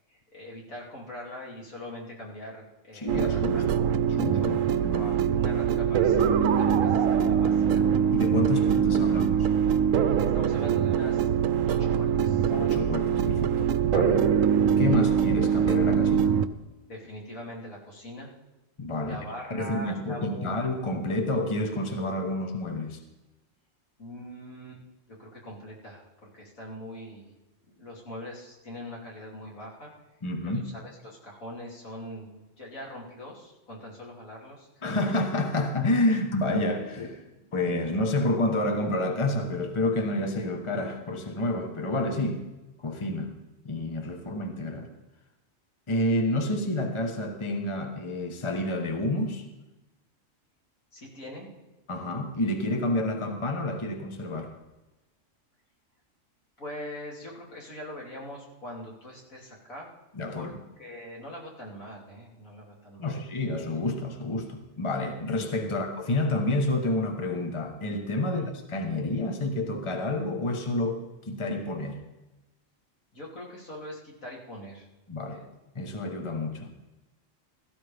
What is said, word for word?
evitar comprarla y solamente cambiar eh, sí, una herramienta para hacer ¿Y de cuántas puertas hablamos? Estamos hablando de unas ocho puertas. ocho puertas, perfecto. ¿Qué más quieres cambiar en la casita? Definitivamente la cocina. Vale, la barra, ¿parece una total, completa o quieres conservar algunos muebles? Mm, yo creo que completa, porque están muy... Los muebles tienen una calidad muy baja. Uh-huh. Como tú sabes, los cajones son ya, ya rompidos con tan solo jalarlos. Vaya, pues no sé por cuánto habrá comprado la casa, pero espero que no haya salido cara por ser nueva. Pero vale, sí, cocina y reforma integral. Eh, no sé si la casa tenga eh, salida de humos. Sí tiene. Ajá. ¿Y le quiere cambiar la campana o la quiere conservar? Pues yo creo que eso ya lo veríamos cuando tú estés acá. De acuerdo. Porque no la veo tan mal, ¿eh? No la veo tan mal. No, sí, sí, a su gusto, a su gusto. Vale, respecto a la cocina también solo tengo una pregunta. ¿El tema de las cañerías hay que tocar algo o es solo quitar y poner? Yo creo que solo es quitar y poner. Vale, eso ayuda mucho.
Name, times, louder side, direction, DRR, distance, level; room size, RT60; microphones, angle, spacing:
voice 1, 0.1-3.6 4.4-7.8 8.5-8.7 10.3-11.3 11.7-12.5 16.9-18.3 19.0-20.6 24.0-24.8 25.1-27.3 27.7-29.9 30.4-34.8 36.1-36.2 37.3-37.5 50.9-51.5 56.6-59.9 60.3-60.5 60.8-63.2 65.6-65.8 68.2-68.4 73.1-74.9 75.3-75.4, left 1 dB, 85° left, -4 dB, 3.5 m, -42 dB
voice 2, 2.9-3.7 4.0-5.1 8.1-9.5 12.5-14.3 14.8-16.4 18.8-19.2 19.5-23.0 30.2-30.6 34.8-37.2 37.5-42.4 42.8-43.3 43.6-44.9 45.9-49.4 51.9-54.5 60.1-60.6 63.0-72.0 75.1-75.4 75.7-76.7, left 1 dB, 25° left, 5 dB, 1.1 m, -29 dB
sound 1, 3.1-16.5, right 8 dB, 75° right, 1.0 m, -23 dB
16.5 x 14.5 x 3.5 m, 1.1 s
omnidirectional pair, 1.4 m